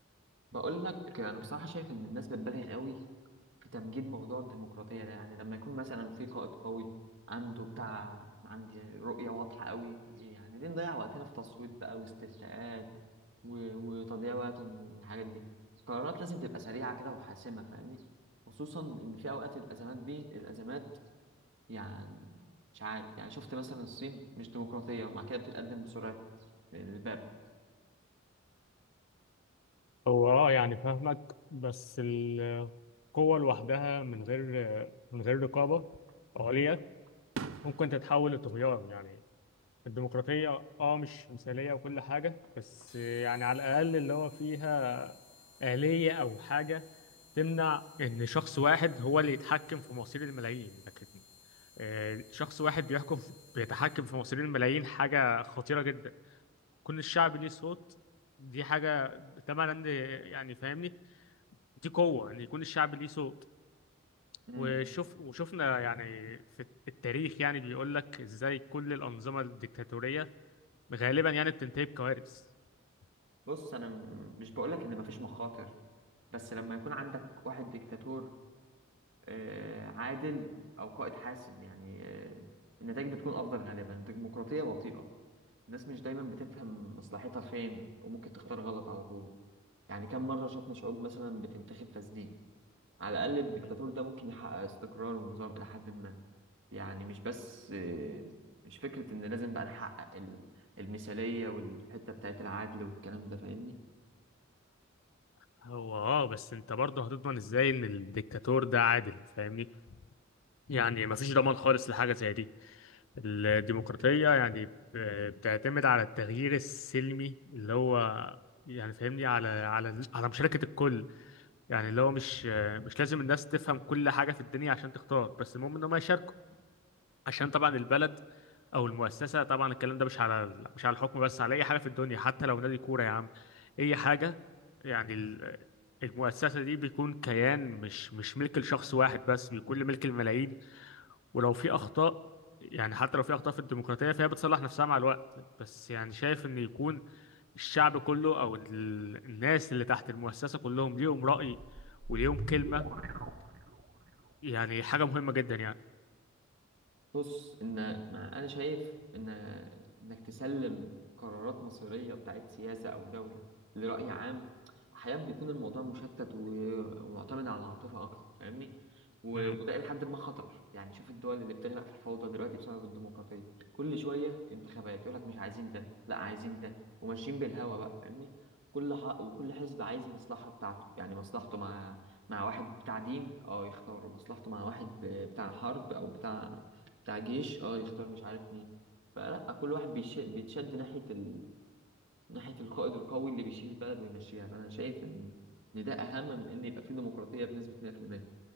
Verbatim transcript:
بقول لك انا بصراحه شايف ان الناس بتبالغ قوي في تمجيد موضوع الديمقراطيه ده. يعني لما يكون مثلا في قائد قوي عنده بتاع عندي رؤيه واضحه قوي، يعني ليه نضيع وقتنا في تصويت بقى واستفتاءات و- وتضييع وقت من الحاجات دي؟ القرارات لازم تبقى سريعه كده وحاسمه، فاهمني؟ خصوصا ان في اوقات الازمات دي الازمات يعني مش عارف. يعني شفت مثلا الصين مش ديمقراطيه ومع كده بتتقدم بسرعه الباب. هو اه يعني فاهمك، بس القوة لوحدها من غير من غير رقابة عليا ممكن تتحول لطغيان. يعني الديمقراطية اه مش مثالية وكل حاجة، بس يعني على الأقل اللي هو فيها آلية أو حاجة تمنع إن شخص واحد هو اللي يتحكم في مصير الملايين. لكن آه، شخص واحد بيحكم بيتحكم في مصير الملايين حاجة خطيرة جدا. كون الشعب ليه صوت، دي حاجة، ده معناه ان، يعني فاهمني، دي قوة ان يكون الشعب ليه صوت. امم. وشوف وشفنا يعني في التاريخ، يعني بيقول لك ازاي كل الأنظمة الديكتاتورية غالبا يعني بتنتهي بكوارث. بص انا م- مش بقولك ان مفيش مخاطر، بس لما يكون عندك واحد ديكتاتور آه، عادل او قائد حاسم، يعني آه، النتائج بتكون افضل غالبا. الديمقراطيه بطيئه، الناس مش دايما بتفهم مصلحتها فين وممكن تختار غلط على طول. يعني كم مره شفنا شعوب مثلا بتنتخب فاسدين؟ على الاقل الديكتاتور ده ممكن يحقق استقرار ونظام الى حد ما. يعني مش بس آه، مش فكره ان لازم بقى نحقق ال- المثاليه والحته بتاعت العدل والكلام ده، فاهمني؟ هو اه بس انت برضه هتضمن ازاي ان الديكتاتور ده عادل؟ فاهمني، يعني مفيش ضمان خالص لحاجة زي دي. الديمقراطية يعني ب- بتعتمد على التغيير السلمي، اللي هو يعني فاهمني على على على مشاركة الكل. يعني اللي هو مش مش لازم الناس تفهم كل حاجة في الدنيا عشان تختار، بس المهم ان هم يشاركوا. عشان طبعا البلد او المؤسسة، طبعا الكلام ده مش على مش على الحكم بس، على اي حاجة في الدنيا، حتى لو نادي كورة يا عم، اي حاجة. يعني ال- المؤسسة دي بيكون كيان مش مش ملك لشخص واحد بس، بيكون ملك الملايين. ولو في اخطاء، يعني حتى لو في اخطاء في الديمقراطيه، فهي بتصلح نفسها مع الوقت. بس يعني شايف ان يكون الشعب كله او ال- الناس اللي تحت المؤسسه كلهم ليهم راي وليهم كلمه، يعني حاجه مهمه جدا يعني. بص ان ما انا شايف ان انك تسلم قرارات مصيريه بتاعت سياسه او دوله لراي عام، احيانا بيكون الموضوع مشتت و- ومعتمد على العاطفه اكتر، فاهمني؟ و- امم وده لحد ما خطر. يعني شوف الدول اللي بتغرق في الفوضى دلوقتي بسبب الديمقراطيه، كل شويه انتخابات يقول لك مش عايزين ده، لا عايزين ده، وماشيين بالهوا بقى، فاهمني؟ كل حق وكل حزب عايز المصلحه بتاعته. يعني مصلحته مع مع واحد بتاع دين اه يختار، مصلحته مع واحد بتاع حرب او بتاع بتاع جيش اه يختار مش عارف مين. فلا كل واحد بيش- بيتشد ناحية ال... ناحية القائد القوي اللي بيشيل البلد ويمشيها. فأنا شايف إن إن ده أهم من إن يبقى في ديمقراطية بنسبة مية في المية.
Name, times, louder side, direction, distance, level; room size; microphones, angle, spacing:
voice 1, 0.5-3.0 3.7-6.9 7.3-12.9 13.4-15.4 15.9-18.0 18.5-20.9 21.7-22.5 22.7-26.2 26.7-27.2 64.5-64.8 73.5-75.7 76.3-78.3 79.3-82.5 82.8-85.1 85.7-89.3 89.9-92.3 93.0-96.2 96.7-98.4 98.6-100.4 100.8-103.7 157.1-160.9 161.2-163.4 163.7-164.5 164.9-168.1 168.4-168.7 169.0-173.5 173.8-176.7 177.0-178.3 178.7-182.0 182.3-186.6 187.1-188.7 189.2-191.5 192.3-195.4 195.7-198.2, right 2 dB, 65° right, 2.0 m, -40 dB
voice 2, 30.1-31.2 31.5-32.7 33.1-35.8 36.3-36.8 37.6-39.2 39.9-42.6 42.9-45.1 45.6-46.8 47.4-50.8 51.8-53.3 53.5-56.0 56.9-57.8 58.4-60.9 61.8-63.3 64.6-66.4 67.0-70.3 70.9-72.2 105.6-109.7 110.7-112.5 112.8-112.9 113.2-114.7 114.9-118.4 118.7-121.1 121.7-126.2 127.3-128.1 128.7-133.3 133.8-134.4 134.8-135.6 136.0-141.0 141.3-142.1 142.6-147.0 147.6-151.6 152.1-152.8 154.4-155.7 169.4-169.5, left 6 dB, 75° left, 0.5 m, -31 dB
Fireworks, 35.5-36.2 36.7-39.8 40.1-40.7 42.2-43.1, right 4 dB, 80° right, 0.6 m, -48 dB
sound 1, 42.9-54.3, left 6 dB, 60° left, 7.9 m, -60 dB
sound 2, 151.4-154.1, right 2 dB, 50° right, 1.1 m, -40 dB
26.5 x 12.5 x 8.3 m
head